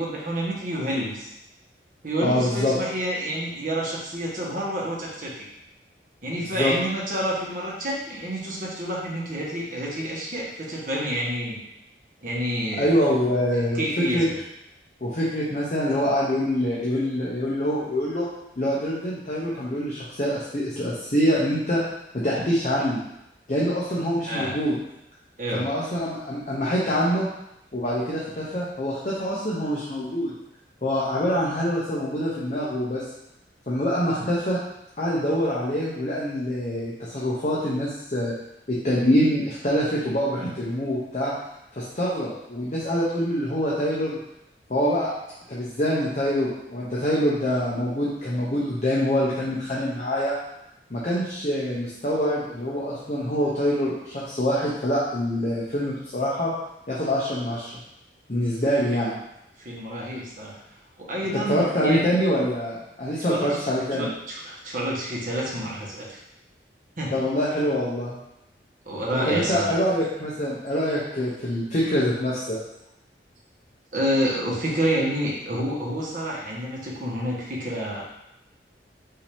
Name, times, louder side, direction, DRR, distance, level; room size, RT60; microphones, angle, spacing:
voice 1, 0.0-1.3 2.0-5.4 6.2-11.6 12.2-13.0 13.7-14.2 24.2-24.5 25.4-25.7 58.7-58.8 59.6-60.6 61.0-62.0 63.3-63.6 64.0-66.2 67.0-67.1 68.9-69.7 73.9-78.0, equal, 45° right, -4 dB, 1.2 m, -28 dB
voice 2, 2.2-2.8 6.5-6.7 12.7-13.8 14.1-14.3 15.0-18.3 18.6-21.8 22.1-23.0 23.5-24.8 25.5-27.3 27.7-30.3 30.8-33.0 33.7-34.6 35.0-38.3 38.7-41.3 41.8-44.2 44.7-45.1 45.5-50.3 50.9-56.5 56.9-57.7 58.3-59.1 61.5-64.1 67.1-68.2 69.1-72.6, equal, 40° left, -6 dB, 0.7 m, -25 dB
5.6 x 2.7 x 3.4 m, 0.85 s
head